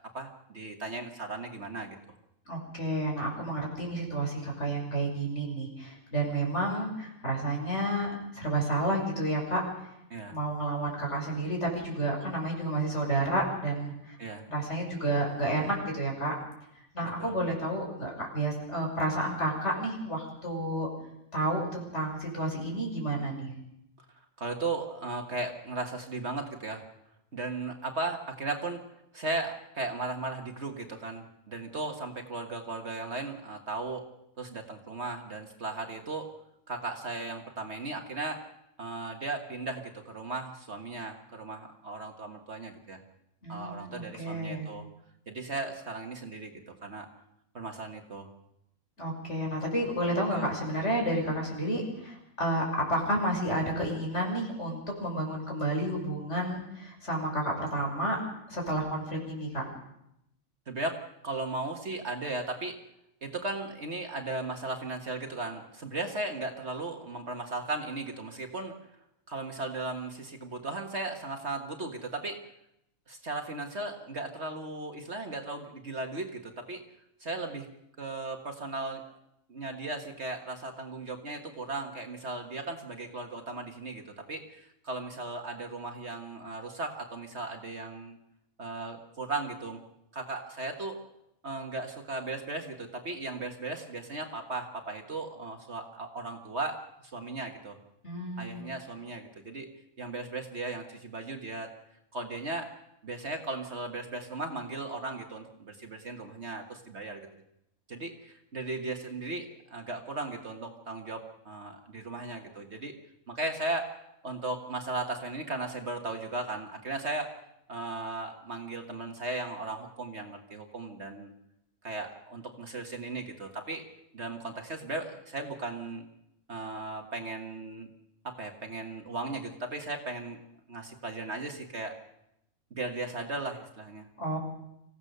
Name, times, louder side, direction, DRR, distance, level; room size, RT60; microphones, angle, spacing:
voice 1, 0.1-2.2 10.1-10.4 14.2-14.5 17.0-17.4 24.4-26.8 27.3-28.8 29.1-34.1 34.4-36.3 36.7-38.4 38.8-43.0 43.5-44.9 45.3-47.1 47.5-48.3 50.3-50.5 60.7-61.0 61.2-62.8 63.2-68.7 69.3-72.4 73.1-76.8 77.2-77.7 78.0-79.2 79.5-88.2 88.6-89.8 90.1-91.0 91.4-97.8 98.4-99.7 100.0-101.7 102.1-102.7 103.0-107.3 107.9-112.9 113.3-113.9 114.2-117.3 117.7-121.3 121.8-123.9 124.1-126.1 126.5-127.9 128.2-130.4 130.7-131.9 132.7-134.1, right 2 dB, 50° right, 4 dB, 1.8 m, -36 dB
voice 2, 2.5-9.6 10.3-14.2 14.5-16.3 16.9-20.9 21.3-23.5 43.4-44.7 49.0-58.2 58.5-59.6 98.0-98.7 134.2-134.4, right 1 dB, 50° left, 0 dB, 6.1 m, -31 dB
25.5 x 16.0 x 6.8 m, 0.81 s
omnidirectional pair, 1.5 m